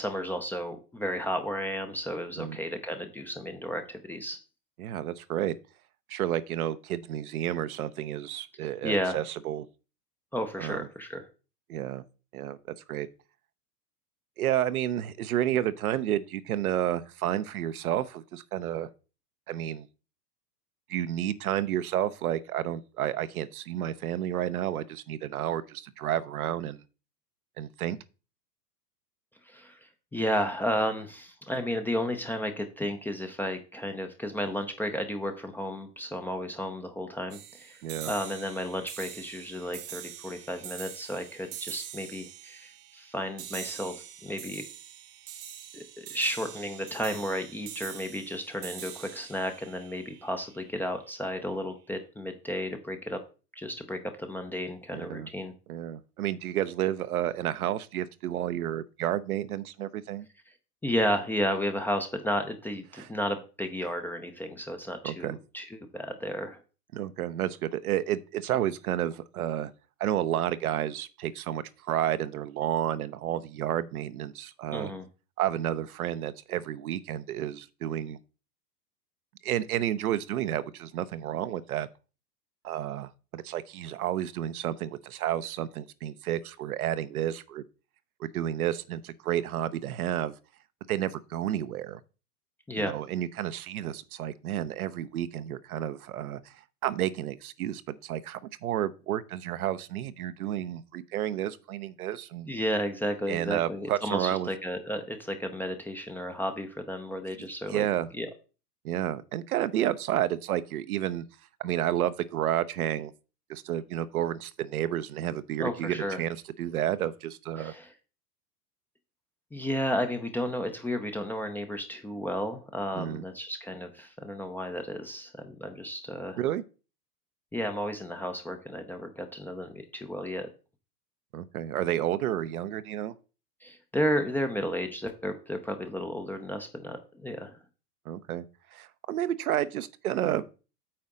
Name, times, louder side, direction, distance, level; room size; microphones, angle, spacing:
voice 1, 0.0-4.4 8.8-9.2 10.3-11.2 29.5-44.6 45.7-53.2 53.5-55.5 60.8-66.6 74.7-75.1 92.7-92.9 102.5-107.9 108.2-108.3 115.6-116.2 117.6-117.9 119.5-126.4 127.5-130.5 133.6-137.5, equal, 5° left, 0.6 m, -33 dB
voice 2, 4.8-5.6 6.1-9.7 10.6-10.9 11.7-12.0 12.3-12.6 12.9-13.1 14.4-18.9 19.5-19.9 20.9-26.8 27.6-28.0 37.8-38.1 54.9-55.3 55.7-60.3 62.9-63.1 65.0-65.4 66.9-69.7 70.0-74.9 75.4-78.2 79.4-81.9 82.6-87.6 88.2-90.3 90.9-92.0 92.8-102.5 103.3-104.5 107.3-108.1 108.8-111.2 111.6-113.1 113.5-117.7 122.9-123.2 126.4-126.6 131.3-133.1 138.1-138.4 138.7-140.4, right 12 dB, 60° right, 0.7 m, -31 dB
sound 1, 37.3-50.8, right 11 dB, 30° right, 0.9 m, -44 dB
8.7 x 5.1 x 3.8 m
figure-of-eight pair, 95°, 48 cm